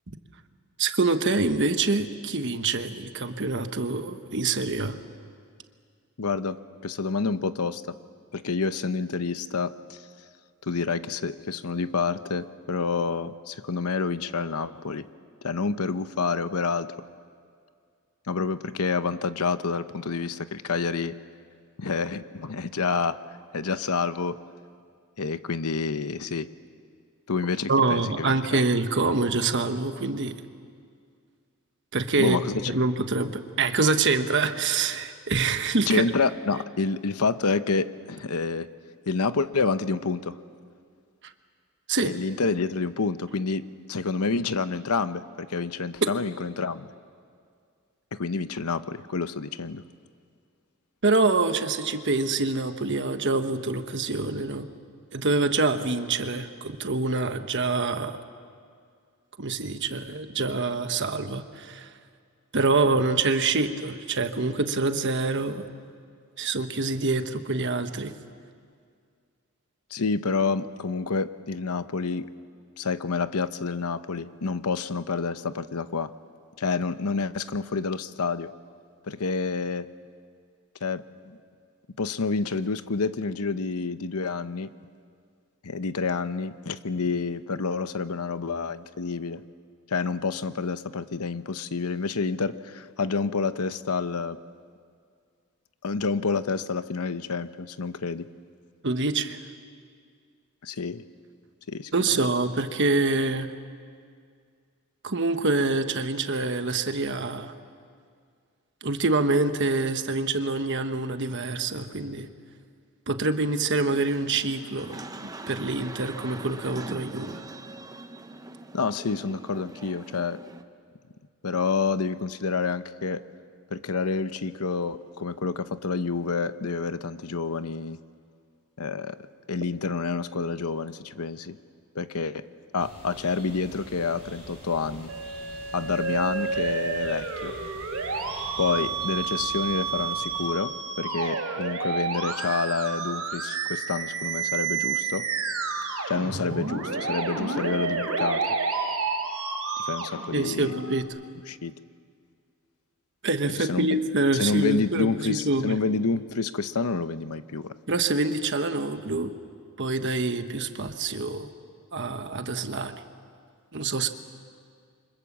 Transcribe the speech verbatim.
Secondo te invece chi vince il campionato in Serie A? Guarda, questa domanda è un po' tosta, perché io essendo interista, tu dirai che, se- che sono di parte, però secondo me lo vincerà il Napoli. Cioè non per gufare o per altro, ma proprio perché è avvantaggiato dal punto di vista che il Cagliari è, è già, è già salvo e quindi sì. Tu invece chi pensi No, che anche vincerà? il Como è già salvo, quindi Boh, ma cosa perché c'è? non potrebbe? Eh, cosa c'entra? C'entra? No, il, il fatto è che eh, il Napoli è avanti di un punto. E Sì, l'Inter è dietro di un punto, quindi secondo me vinceranno entrambe, perché a vincere entrambe vincono entrambe. E quindi vince il Napoli, quello sto dicendo. però cioè, se ci pensi il Napoli ha già avuto l'occasione, no? E doveva già vincere contro una già, come si dice, già salva. Però non c'è riuscito, cioè comunque zero a zero, si sono chiusi dietro quegli altri. Sì, però comunque il Napoli, sai com'è la piazza del Napoli, non possono perdere questa partita qua. Cioè non, non escono fuori dallo stadio, perché cioè, possono vincere due scudetti nel giro di, di due anni, eh, di tre anni, e quindi per loro sarebbe una roba incredibile. Cioè non possono perdere questa partita, è impossibile. Invece l'Inter ha già un po' la testa al, ha già un po' la testa alla finale di Champions, non credi? Tu dici? Sì, sì, Non sicuramente. so, perché comunque, cioè, vincere la Serie A ultimamente sta vincendo ogni anno una diversa, quindi potrebbe iniziare magari un ciclo per l'Inter come quello che ha avuto la Juve. No, sì, sono d'accordo anch'io, cioè, però devi considerare anche che per creare il ciclo come quello che ha fatto la Juve devi avere tanti giovani eh, e l'Inter non è una squadra giovane se ci pensi, perché ha Acerbi dietro che ha trentotto anni, ha Darmian che è vecchio, poi delle cessioni le faranno sicuro, perché comunque vendere Ciala e Dumfries quest'anno secondo me sarebbe giusto, cioè non sarebbe giusto, sarebbe giusto a livello di mercato, ti fai un sacco Sì, sì, ho di capito. uscite. Beh, in Perché se effetti non, l'Inter se non sì, vendi quello è così Dumfries, se non vendi giovane. Dumfries quest'anno non lo vendi mai più. eh. Però se vendi Cialanoglu, poi dai più spazio a- ad Aslani. Non so se...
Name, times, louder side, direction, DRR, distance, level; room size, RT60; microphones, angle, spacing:
voice 1, 0.8-5.0 27.7-30.3 31.9-32.4 32.7-36.0 41.9-42.1 51.0-54.7 55.1-58.2 59.4-61.9 62.5-65.6 66.4-68.1 98.8-99.4 101.9-103.5 105.0-107.5 108.8-112.3 113.1-115.0 115.5-117.4 150.3-151.1 153.2-155.8 157.9-159.3 159.8-161.5 161.9-163.0 163.7-164.1, right 3 dB, 55° right, 8 dB, 1.3 m, -26 dB
voice 2, 6.2-8.0 8.3-10.0 10.6-15.1 15.4-16.9 18.3-21.2 21.8-23.2 23.5-24.4 25.2-26.5 27.3-28.6 32.2-32.8 35.9-38.7 39.1-40.4 42.0-46.9 48.1-49.8 69.9-72.3 72.8-76.1 76.6-78.5 79.1-79.9 80.8-81.4 82.0-84.7 85.6-89.4 89.9-94.4 95.8-98.3 100.6-101.0 101.7-102.2 118.7-120.4 121.4-123.2 123.7-128.0 128.8-129.2 129.5-131.6 131.9-132.5 132.7-135.1 135.7-137.6 138.6-145.3 146.1-148.5 149.8-150.7 151.5-151.8 153.6-154.0 154.3-157.7, left 4 dB, 90° left, 13 dB, 0.8 m, -28 dB
sound 1, 113.7-120.6, right 2 dB, 15° right, 0.8 m, -42 dB
sound 2, 132.8-140.5, equal, 25° left, 7.4 m, -46 dB
Musical instrument, 135.1-151.0, right 4 dB, 75° right, 3.9 m, -30 dB
28.0 x 25.0 x 7.5 m, 2.2 s
head